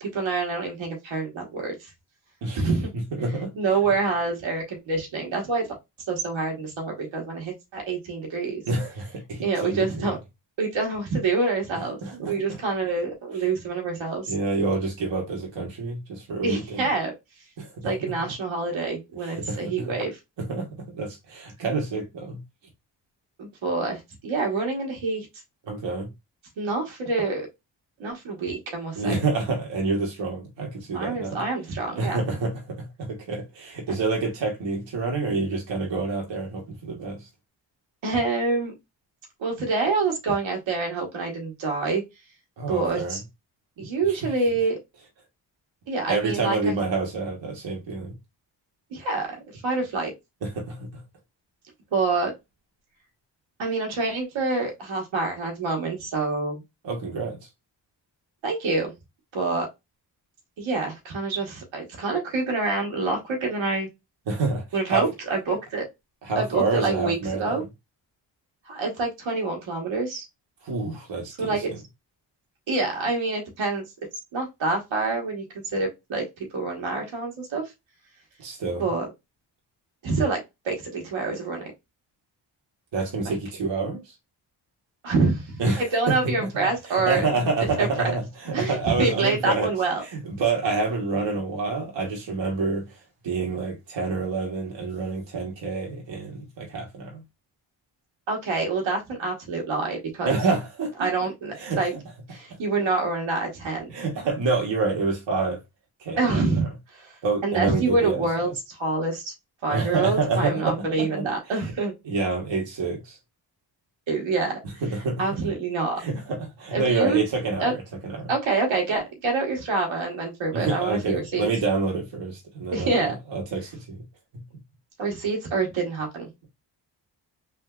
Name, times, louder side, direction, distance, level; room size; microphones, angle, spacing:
voice 1, 0.0-1.9 2.6-2.9 3.5-5.7 6.1-8.6 9.4-10.2 10.6-14.3 16.4-17.1 17.8-20.2 23.4-25.3 26.6-27.5 28.0-29.2 30.9-32.2 38.0-38.7 39.4-42.0 42.7-43.2 43.8-44.8 45.9-46.8 48.9-50.1 51.9-52.3 53.6-56.6 58.4-58.9 59.3-59.7 60.6-63.9 64.7-65.9 66.3-67.6 68.7-70.3 71.4-71.7 72.7-73.8 74.3-76.2 76.5-77.6 78.8-79.0 80.0-81.7 85.0-85.5 85.8-87.3 87.6-88.1 88.5-90.0 98.3-100.4 101.0-101.9 102.3-103.9 106.2-106.6 106.9-107.1 107.4-109.3 109.6-111.9 114.1-114.6 115.2-116.0 116.7-117.2 117.6-117.7 118.3-121.5 122.7-123.1 125.0-126.3, right 3 dB, 90° right, 1.3 m, -26 dB
voice 2, 3.2-3.5 8.7-10.1 12.0-12.3 14.3-16.8 17.6-17.7 19.2-19.9 20.5-20.7 20.9-22.4 25.7-26.1 29.0-31.4 32.0-37.3 42.6-43.2 46.1-48.1 50.4-50.9 56.8-57.5 64.3-65.1 66.2-67.6 70.6-71.6 78.4-78.9 82.9-84.1 85.6-86.1 86.9-89.7 90.0-92.8 93.2-97.2 100.2-100.9 101.6-102.0 103.9-105.6 106.0-106.4 107.2-108.2 109.7-111.2 112.1-113.2 114.8-115.2 116.0-118.3 120.5-123.0 123.3-124.0, right 3 dB, 75° right, 1.1 m, -27 dB
3.5 x 2.6 x 2.3 m
cardioid pair, 65°, 45 cm